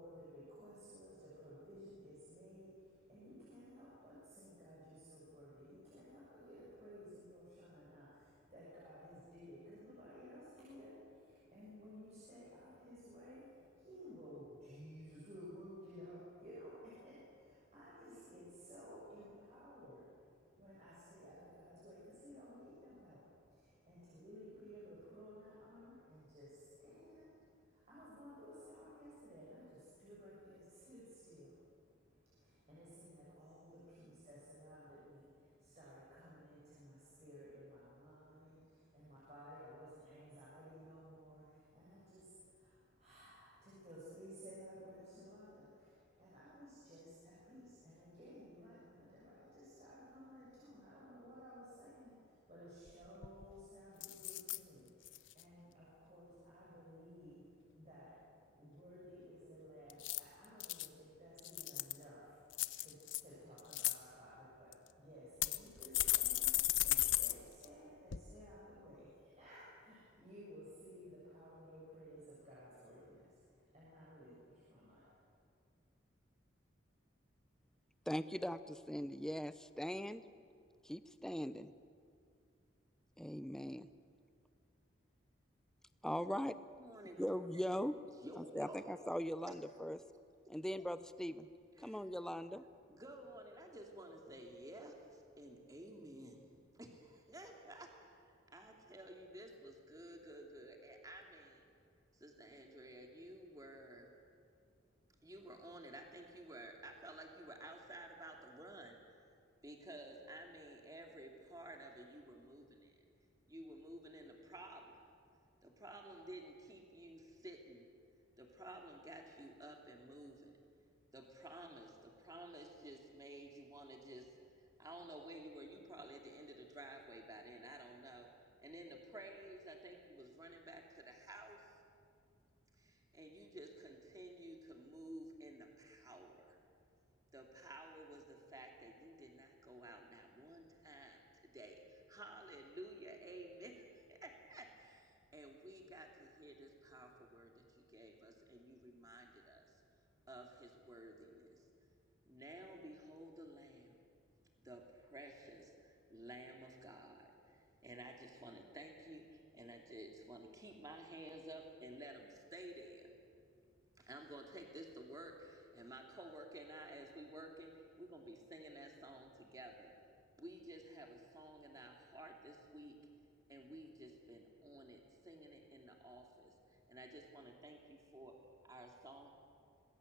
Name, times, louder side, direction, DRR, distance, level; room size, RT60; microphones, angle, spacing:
voice 1, 0.0-75.1, equal, 35° right, -8 dB, 7.0 m, -57 dB
sound 1, 52.9-53.0 53.2-53.6 54.0-54.6 55.1-55.4 59.9-60.9 61.4-62.0 62.5-63.2 63.6-64.0 64.7-64.8 65.4-67.3 67.6-67.7 68.1-68.2, left 16 dB, 80° left, 0.8 m, -35 dB
voice 2, 78.1-80.2 80.8-81.7 83.2-83.9 86.0-86.6 87.2-88.0 88.4-90.0 90.5-91.5 91.8-92.6, equal, 5° left, 12 dB, 0.6 m, -40 dB
voice 3, 86.8-87.6 88.2-89.6 91.8-92.0 92.9-101.7 102.1-104.1 105.2-109.0 109.6-112.9 113.4-115.0 115.6-117.9 118.4-120.5 121.1-124.3 124.8-128.3 128.6-131.8 132.8-136.6 137.3-149.8 150.3-151.7 152.3-154.0 154.6-163.1 164.0-169.9 170.4-172.9 173.5-178.3 178.6-179.3, right 1 dB, 20° right, 2 dB, 2.8 m, -54 dB
26.0 x 20.5 x 8.2 m, 2.4 s
head